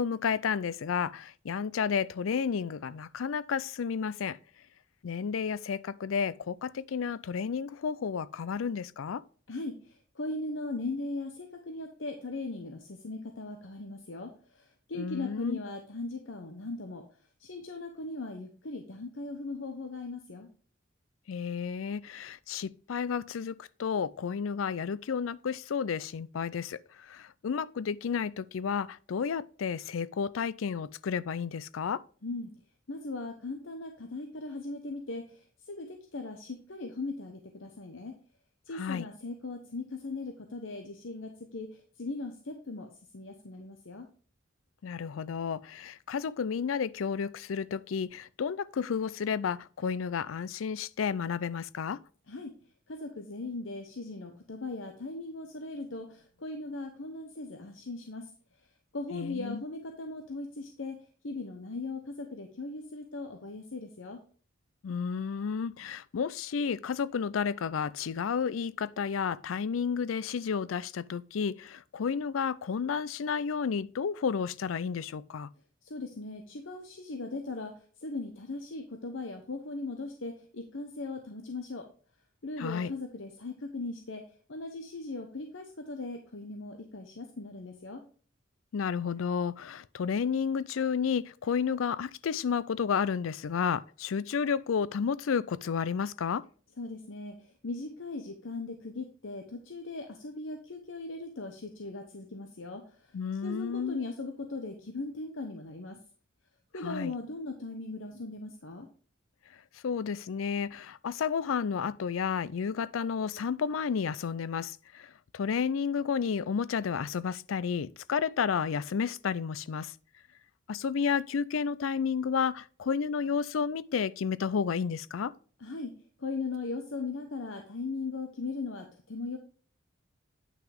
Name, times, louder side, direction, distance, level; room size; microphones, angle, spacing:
voice 1, 0.0-4.4 5.0-9.2 15.0-15.6 21.3-32.0 38.7-39.1 44.8-52.0 59.1-59.6 64.8-75.5 82.6-82.9 88.7-96.4 103.1-104.0 106.8-107.1 109.8-119.9 120.7-125.3, left 6 dB, 90° left, 0.4 m, -31 dB
voice 2, 9.5-17.0 17.4-20.5 32.2-32.5 32.9-38.2 38.7-42.9 43.1-44.1 52.3-52.6 52.9-58.3 58.9-61.0 61.2-64.2 75.8-77.7 78.0-81.9 82.4-84.2 84.5-88.0 96.8-103.1 103.4-106.0 106.7-108.9 125.6-125.9 126.2-129.4, left 3 dB, 75° left, 1.0 m, -39 dB
9.4 x 5.8 x 3.4 m
head